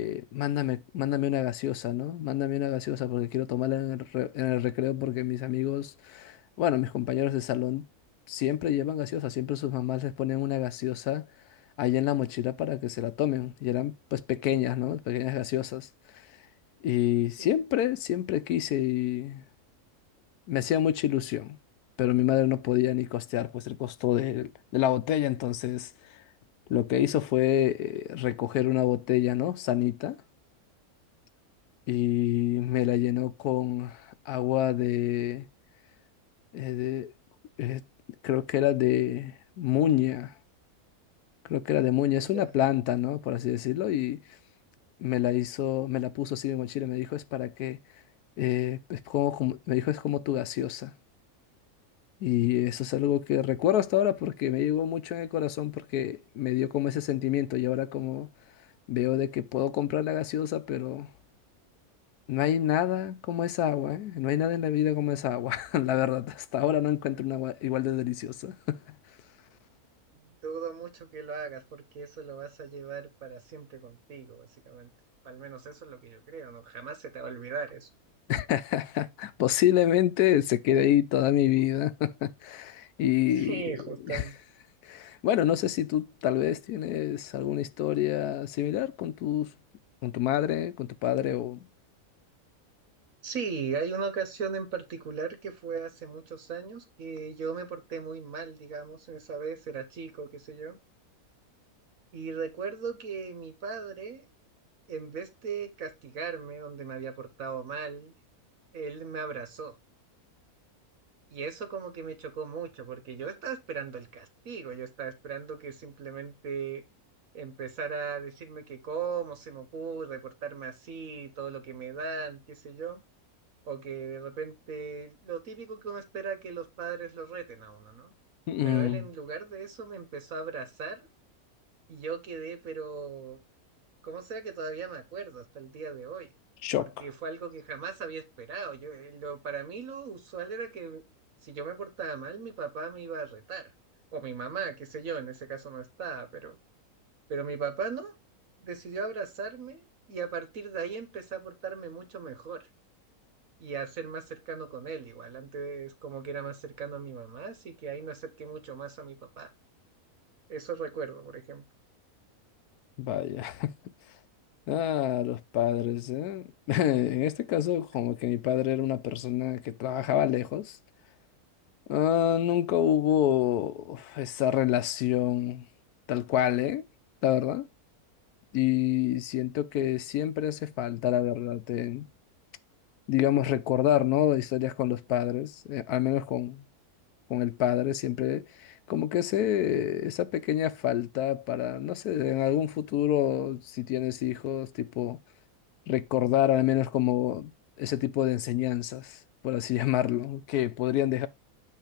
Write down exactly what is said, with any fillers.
eh, mándame, mándame una gaseosa, ¿no? Mándame una gaseosa porque quiero tomarla en el, re- en el recreo porque mis amigos, bueno, mis compañeros de salón siempre llevan gaseosa, siempre sus mamás les ponen una gaseosa ahí en la mochila para que se la tomen. Y eran pues pequeñas, ¿no? Pequeñas gaseosas. Y siempre, siempre quise y me hacía mucha ilusión. Pero mi madre no podía ni costear pues el costo de, de la botella, entonces lo que hizo fue eh, recoger una botella, ¿no? Sanita y me la llenó con agua de, eh, de- eh, creo que era de muña, creo que era de muña, es una planta, ¿no? Por así decirlo, y me la hizo, me la puso así de mochila, me dijo es para que, eh, es como, como- me dijo es como tu gaseosa. Y eso es algo que recuerdo hasta ahora porque me llegó mucho en el corazón porque me dio como ese sentimiento y ahora como veo de que puedo comprar la gaseosa, pero no hay nada como esa agua, ¿eh? No hay nada en la vida como esa agua. La verdad, hasta ahora no encuentro una agua igual de deliciosa. Dudo mucho que lo hagas porque eso lo vas a llevar para siempre contigo, básicamente. Al menos eso es lo que yo creo, ¿no? Jamás se te va a olvidar eso. Posiblemente se quede ahí toda mi vida. Sí, Y justamente. bueno, no sé si tú tal vez tienes alguna historia similar con tus, con tu madre, con tu padre o... Sí, hay una ocasión en particular que fue hace muchos años que yo me porté muy mal, digamos, esa vez era chico, qué sé yo. Y recuerdo que mi padre, en vez de castigarme donde me había portado mal, él me abrazó. Y eso como que me chocó mucho, porque yo estaba esperando el castigo, yo estaba esperando que simplemente empezara a decirme que cómo se me ocurre portarme así, todo lo que me dan, qué sé yo, o que de repente lo típico que uno espera que los padres lo reten a uno, ¿no? Pero él en Mm, lugar de eso me empezó a abrazar y yo quedé, pero como sea que todavía me acuerdo hasta el día de hoy, shock. porque fue algo que jamás había esperado. Yo, eh, lo, para mí lo usual era que si yo me portaba mal, mi papá me iba a retar, o mi mamá, qué sé yo, en ese caso no estaba, pero, pero mi papá no, decidió abrazarme y a partir de ahí empecé a portarme mucho mejor y a ser más cercano con él. Igual antes como que era más cercano a mi mamá, así que ahí me acerqué mucho más a mi papá. Eso recuerdo, por ejemplo. Vaya. Ah, los padres, ¿eh? En este caso, como que mi padre era una persona que trabajaba lejos. Ah, nunca hubo esa relación tal cual, ¿eh? La verdad. Y siento que siempre hace falta, la verdad, en, digamos, recordar, ¿no? Historias con los padres, eh, al menos con, con el padre, siempre como que ese, esa pequeña falta para, no sé, en algún futuro, si tienes hijos, tipo, recordar al menos como ese tipo de enseñanzas, por así llamarlo, que podrían dejar.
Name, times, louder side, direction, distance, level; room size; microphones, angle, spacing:
voice 1, 0.0-7.9 8.3-11.3 11.8-15.9 16.8-19.4 20.5-21.6 22.0-25.9 26.7-30.2 31.9-35.5 36.5-37.1 37.6-37.8 38.2-40.3 41.5-44.2 45.0-47.8 48.4-50.9 52.2-58.3 58.9-61.1 62.3-68.8 78.3-83.6 84.1-84.2 84.8-89.5 90.0-91.7 128.5-129.0 136.6-136.9 163.0-163.7 164.7-170.8 171.9-175.6 176.1-176.8 177.2-177.7 178.5-182.1 183.1-186.6 187.3-195.2 195.9-197.5 197.8-201.3, left 12 dB, 85° left, 1.2 m, -27 dB
voice 2, 42.2-42.5 70.2-74.9 75.2-77.9 83.4-84.3 93.2-100.8 102.1-104.3 104.9-108.1 108.7-109.7 111.3-116.8 117.3-123.0 123.6-128.1 128.6-131.1 131.9-133.4 134.0-136.3 137.0-141.0 141.4-143.6 144.1-146.6 147.3-148.1 148.6-152.6 153.6-159.5 160.5-161.6, right 5 dB, 65° right, 1.6 m, -38 dB
8.6 x 3.3 x 5.0 m
omnidirectional pair, 1.6 m